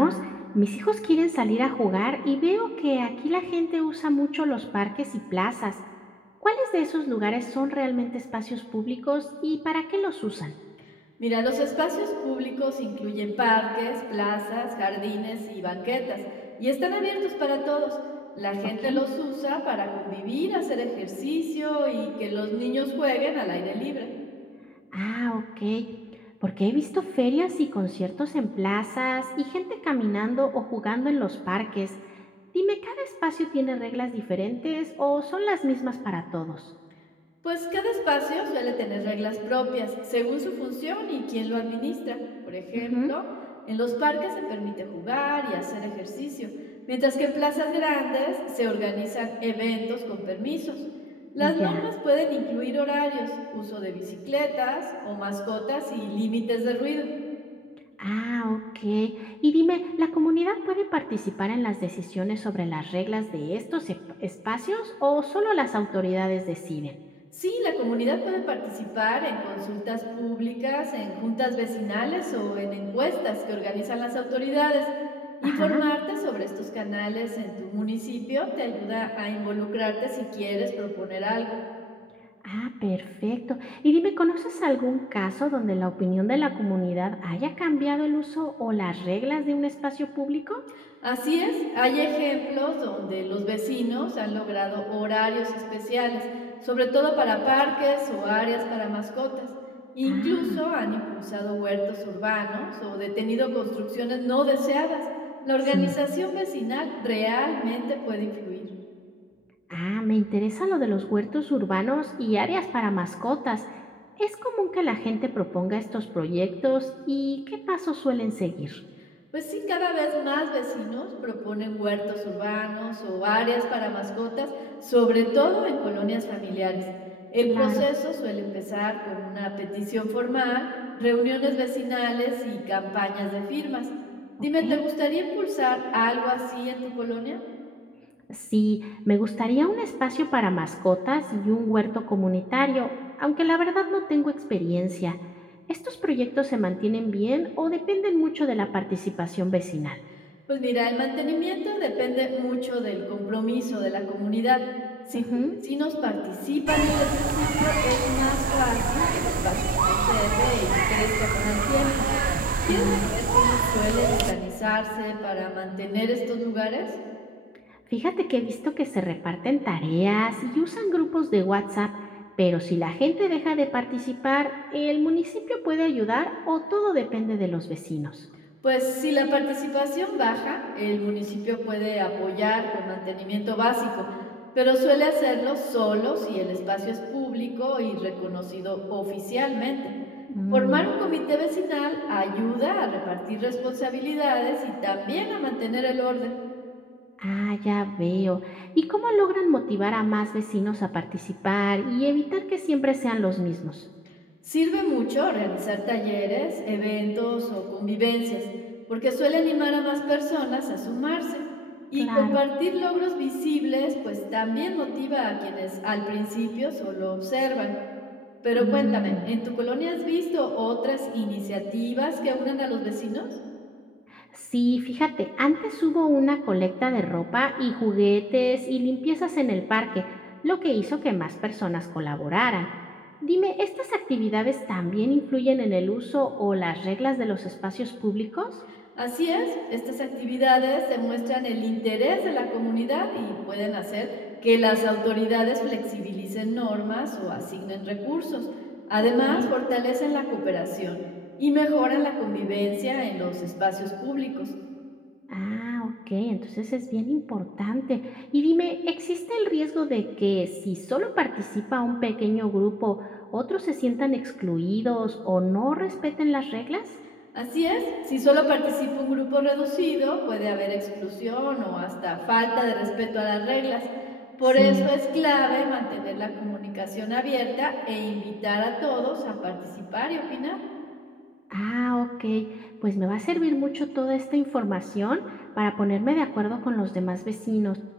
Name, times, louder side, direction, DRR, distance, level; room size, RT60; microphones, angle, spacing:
voice 1, 0.0-5.8 6.4-10.5 18.8-19.0 24.9-25.9 26.4-32.2 32.5-36.7 42.7-43.2 51.4-51.8 58.0-67.0 75.4-75.8 82.4-90.6 100.0-100.6 105.7-105.9 109.7-113.8 114.2-118.8 127.5-127.8 134.6-134.8 138.3-142.9 143.2-145.2 145.7-150.0 155.1-155.5 162.7-163.1 167.7-171.9 172.4-178.3 190.3-190.9 197.2-203.8 212.0-212.4 218.5-219.3 224.1-232.7 233.2-238.5 249.3-249.5 255.3-266.9 274.6-274.9 281.5-287.8, equal, 5° left, 5 dB, 0.5 m, -26 dB
voice 2, 11.2-16.2 16.6-17.9 18.3-24.1 37.4-42.2 42.4-43.2 43.6-46.5 46.9-50.8 51.3-57.1 67.4-74.8 75.4-81.6 91.0-96.2 96.6-99.5 99.9-105.0 105.4-108.6 119.3-126.8 127.3-130.7 130.9-133.8 134.4-137.4 150.5-154.6 155.1-155.2 155.7-162.0 162.7-166.9 178.6-184.0 184.5-189.8 190.5-196.4 204.5-208.4 208.9-211.4 211.9-217.7 218.4-223.3 239.0-244.1 244.4-248.4 248.9-251.0 251.4-254.5 267.3-267.8 268.1-273.8 274.4-280.6, left 1 dB, 50° left, -2 dB, 3.2 m, -26 dB
sound 1, 156.7-164.3, right 5 dB, 50° right, 0.5 m, -24 dB
26.5 x 24.0 x 4.3 m, 2.1 s
head